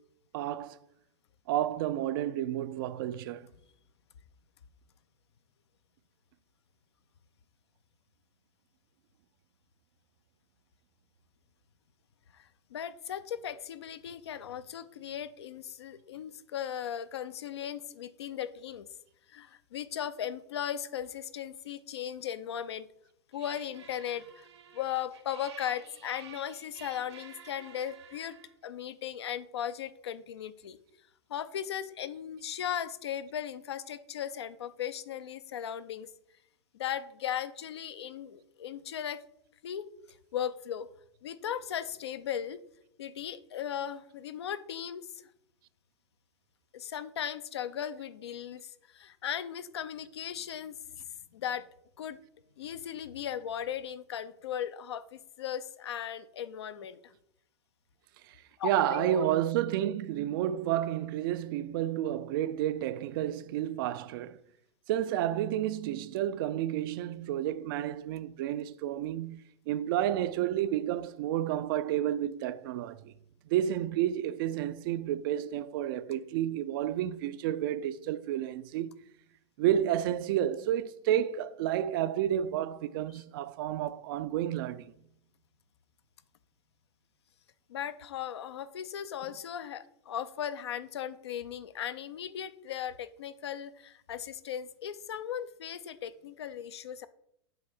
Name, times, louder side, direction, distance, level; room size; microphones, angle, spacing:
voice 1, 0.3-0.8 1.5-3.5 58.3-58.4 58.6-64.4 64.9-73.1 73.5-79.0 79.6-84.9 89.2-89.4, right 11 dB, 55° right, 0.4 m, -31 dB
voice 2, 12.3-18.9 19.3-22.9 23.3-24.5 24.7-28.3 28.6-30.8 31.3-36.1 36.7-39.2 39.6-39.9 40.3-40.9 41.2-42.6 43.0-45.1 46.7-50.8 51.3-51.6 52.0-52.2 52.6-57.1 58.6-59.3 87.7-97.1, left 9 dB, 75° left, 0.5 m, -37 dB
sound 1, 23.3-28.5, right 7 dB, 80° right, 1.1 m, -52 dB
7.7 x 2.6 x 5.9 m
hypercardioid pair, 105°, 14 cm